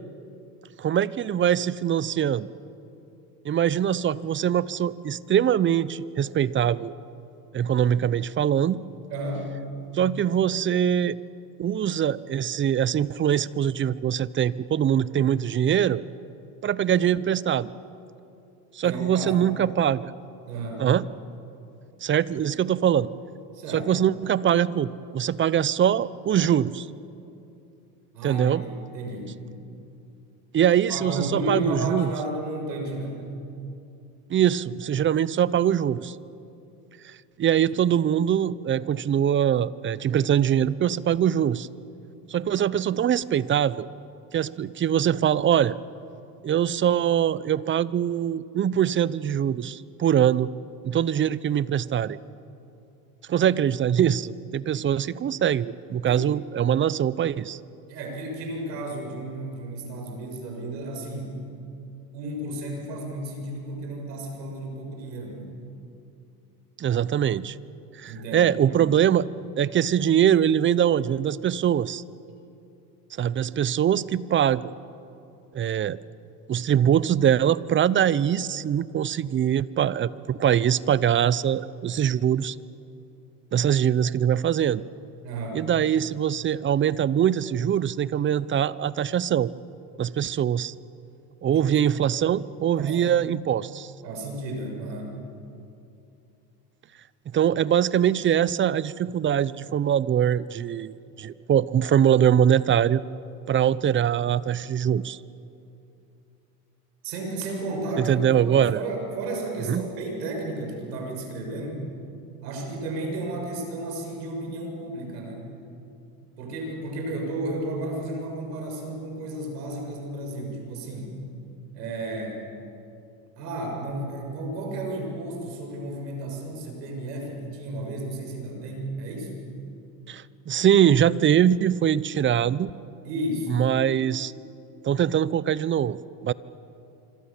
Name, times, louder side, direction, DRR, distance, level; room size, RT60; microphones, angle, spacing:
voice 1, 0.8-2.5 3.4-6.9 7.5-8.8 9.9-11.2 11.6-16.0 16.6-17.7 18.7-20.1 20.8-21.0 22.0-23.1 23.7-26.9 28.2-28.6 30.5-32.1 34.3-36.2 37.0-37.1 37.4-41.7 42.3-43.9 44.3-45.8 46.4-50.5 50.8-52.2 53.3-57.6 66.8-67.6 68.0-69.3 69.6-72.0 73.2-74.7 75.5-76.0 76.5-82.6 83.5-84.8 85.5-89.5 90.0-90.7 91.4-93.9 97.3-103.0 103.5-105.2 108.0-108.8 109.7-109.9 130.1-132.7 133.5-134.3 134.8-136.0 136.2-136.3, right 9 dB, 25° right, 19 dB, 0.6 m, -23 dB
voice 2, 9.1-9.5 18.8-19.4 20.5-20.9 23.5-23.9 28.1-29.3 30.9-33.3 54.7-54.9 56.1-56.3 57.9-61.4 62.1-65.5 68.1-68.8 85.2-85.6 91.5-91.8 92.8-93.2 94.0-95.1 107.0-111.9 112.4-115.4 116.4-121.2 121.7-122.4 123.4-129.4 133.0-133.5, right 1 dB, 90° right, 1 dB, 7.1 m, -33 dB
26.5 x 26.0 x 7.3 m, 2.7 s
supercardioid pair, 100°, 48 cm